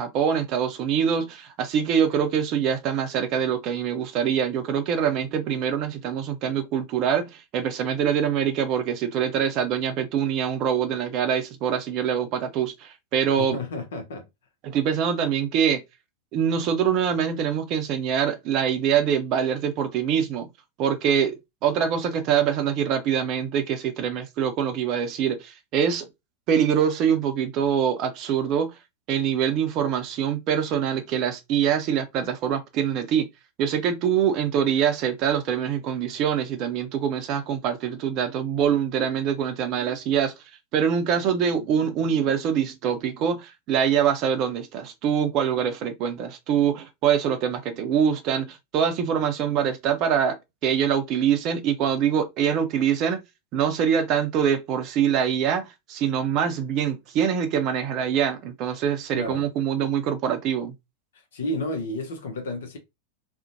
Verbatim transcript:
Japón, Estados Unidos, así que yo creo que eso ya está más cerca de lo que a mí me gustaría. Yo creo que realmente primero necesitamos un cambio cultural, especialmente en Latinoamérica, porque si tú le traes a Doña Petunia un robot en la cara, dices, por así yo le hago patatús, pero estoy pensando también que nosotros nuevamente tenemos que enseñar la idea de valerte por ti mismo, porque otra cosa que estaba pensando aquí rápidamente, que se entremezcló con lo que iba a decir, es peligroso y un poquito absurdo el nivel de información personal que las I As y las plataformas tienen de ti. Yo sé que tú en teoría aceptas los términos y condiciones y también tú comienzas a compartir tus datos voluntariamente con el tema de las I As, pero en un caso de un universo distópico, la I A va a saber dónde estás tú, cuáles lugares frecuentas tú, cuáles son los temas que te gustan. Toda esa información va a estar para que ellos la utilicen, y cuando digo ellos la utilicen, no sería tanto de por sí la I A, sino más bien quién es el que maneja la I A. Entonces sería como Claro. un mundo muy corporativo. Sí, ¿no? Y eso es completamente así.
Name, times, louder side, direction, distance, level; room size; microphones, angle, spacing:
voice 1, 0.0-13.6 14.6-15.8 16.3-20.5 20.8-26.1 26.5-28.7 29.1-33.3 33.6-40.3 40.7-53.2 53.5-60.7, right 8 dB, 40° right, 0.5 m, -24 dB
voice 2, 13.4-14.2 59.1-59.5 61.1-62.8, left 1 dB, 60° left, 0.5 m, -31 dB
2.5 x 2.1 x 2.6 m
figure-of-eight pair, 90°, 0 cm